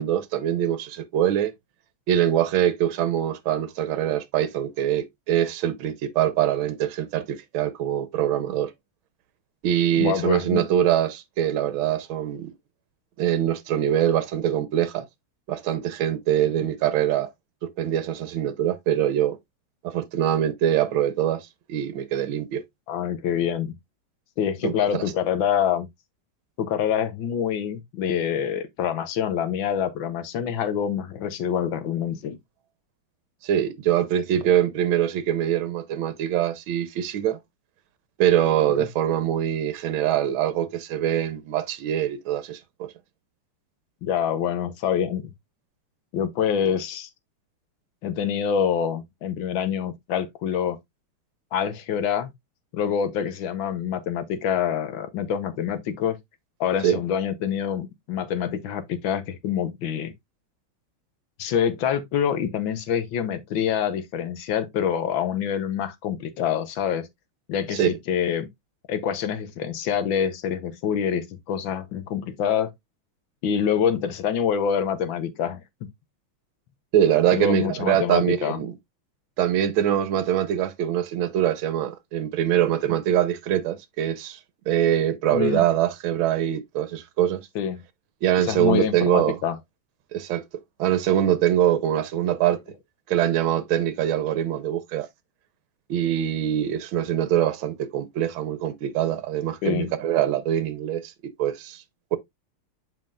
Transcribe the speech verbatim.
dos también dimos S Q L y el lenguaje que usamos para nuestra carrera es Python, que es el principal para la inteligencia artificial como programador. Y bueno, son pues, asignaturas que la verdad son en nuestro nivel bastante complejas. Bastante gente de mi carrera suspendía esas asignaturas, pero yo afortunadamente aprobé todas y me quedé limpio. Ay, qué bien. Sí, es que claro, tu carrera, tu carrera es muy de programación. La mía, la programación es algo más residual realmente. Sí, yo al principio en primero sí que me dieron matemáticas y física, pero de forma muy general, algo que se ve en bachiller y todas esas cosas. Ya, bueno, está bien. Yo pues he tenido en primer año cálculo, álgebra, luego otra que se llama matemática, métodos matemáticos. Ahora en sí. Segundo año he tenido matemáticas aplicadas, que es como que se ve cálculo y también se ve geometría diferencial, pero a un nivel más complicado, ¿sabes? Ya que sí, sí que ecuaciones diferenciales, series de Fourier y esas cosas muy complicadas. Y luego en tercer año vuelvo a ver matemáticas. Sí, la verdad que en mi carrera también, también tenemos matemáticas, que una asignatura se llama en primero matemáticas discretas, que es eh, probabilidad, mm. álgebra y todas esas cosas. Sí. Y ahora en Esa segundo tengo... Exacto. Ahora en segundo tengo como la segunda parte, que la han llamado técnica y algoritmos de búsqueda. Y es una asignatura bastante compleja, muy complicada. Además que sí. En mi carrera la doy en inglés y pues...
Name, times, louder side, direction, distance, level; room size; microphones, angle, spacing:
voice 1, 0.0-1.5 2.1-8.7 9.6-12.5 13.2-15.0 15.5-17.3 17.6-19.4 19.8-22.6 24.6-25.0 33.4-37.4 38.2-42.9 56.8-57.0 67.7-67.9 76.9-78.7 79.4-84.4 84.7-87.4 88.2-89.4 90.1-90.4 90.8-92.6 93.1-95.1 95.9-101.8 102.1-102.2, right 10 dB, 75° right, 1.6 m, -23 dB
voice 2, 10.0-10.6 22.9-23.7 24.4-25.9 26.6-32.4 38.7-38.9 44.0-45.3 46.1-47.1 48.0-50.8 51.5-52.3 52.7-56.2 56.6-60.1 61.4-67.1 67.5-68.5 68.9-72.7 73.4-75.6 77.3-78.6 85.3-85.6 87.5-87.8 88.4-89.6 99.6-99.9, left 8 dB, 70° left, 1.5 m, -26 dB
7.4 x 5.4 x 2.4 m
omnidirectional pair, 2.4 m